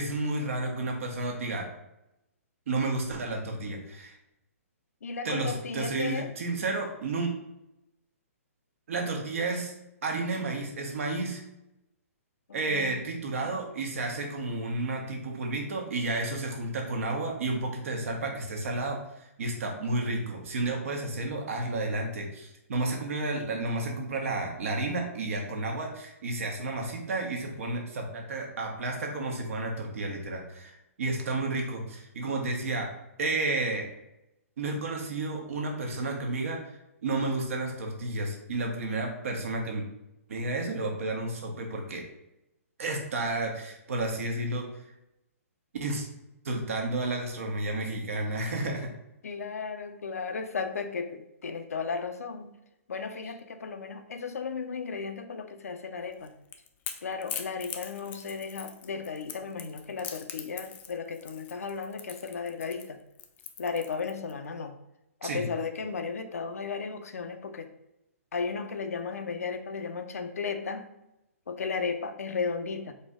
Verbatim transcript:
Es muy raro que una persona diga, no me gusta la tortilla. ¿Y la Te, los, te tortilla soy qué es? sincero, no, la tortilla es harina de maíz, es maíz Ok. eh, triturado y se hace como un tipo polvito y ya eso se junta con agua y un poquito de sal para que esté salado y está muy rico. Si un día puedes hacerlo, hazlo adelante. Nomás se compra, la, nomás se compra la, la harina y ya con agua y se hace una masita y se pone, se aplasta, aplasta como si fuera una tortilla literal. Y está muy rico. Y como te decía, eh, no he conocido una persona que me diga, no me gustan las tortillas. Y la primera persona que me diga eso le voy a pegar un sope porque está, por así decirlo, insultando a la gastronomía mexicana. Claro, claro, exacto, que tienes toda la razón. Bueno, fíjate que por lo menos esos son los mismos ingredientes con los que se hace la arepa. Claro, la arepa no se deja delgadita, me imagino que la tortilla de la que tú me estás hablando hay que hacerla delgadita. La arepa venezolana no. A pesar de Sí, que en varios estados hay varias opciones, porque hay unos que le llaman, en vez de arepa, le llaman chancleta, porque la arepa es redondita.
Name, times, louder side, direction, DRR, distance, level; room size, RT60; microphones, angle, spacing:
voice 1, 0.0-1.7 2.7-4.1 5.2-7.3 8.9-9.7 10.0-11.4 12.5-32.9 33.2-33.9 34.6-36.6 37.0-39.8 40.3-42.0 42.8-44.7 45.8-46.1 46.4-48.9 65.2-65.4, right 2 dB, 65° right, 2 dB, 1.2 m, -31 dB
voice 2, 5.0-6.3 12.5-13.0 13.3-13.6 49.2-52.5 52.9-56.3 57.0-63.0 63.6-64.8 65.2-67.7 68.3-70.9 71.5-72.9, left 5 dB, 80° left, 7 dB, 0.6 m, -35 dB
Crackle / Crack, 56.1-64.3, left 9 dB, 20° left, 0.3 m, -41 dB
4.3 x 2.9 x 3.5 m, 0.89 s
hypercardioid pair, 135°, 8 cm